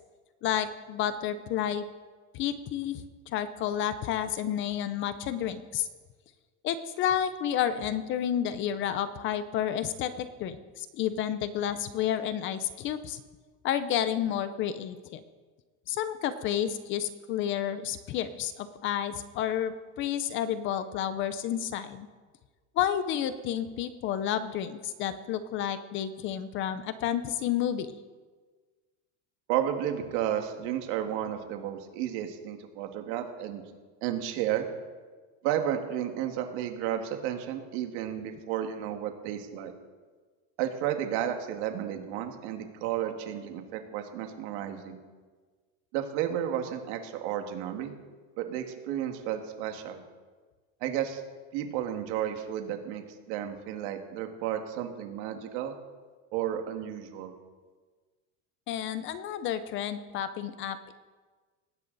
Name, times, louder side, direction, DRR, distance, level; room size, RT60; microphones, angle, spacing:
voice 1, 0.4-1.9 2.3-3.0 3.3-5.9 6.6-13.2 13.6-15.2 15.9-22.1 22.8-27.9 58.7-60.9, left 10 dB, 35° left, 12 dB, 0.6 m, -30 dB
voice 2, 29.5-33.6 34.0-34.7 35.4-39.7 40.6-45.0 45.9-47.9 48.4-50.0 50.8-51.2 51.5-55.7 56.3-57.3, right 10 dB, 65° right, 5 dB, 2.1 m, -32 dB
19.5 x 17.0 x 4.1 m, 1.4 s
cardioid pair, 180°, 36 cm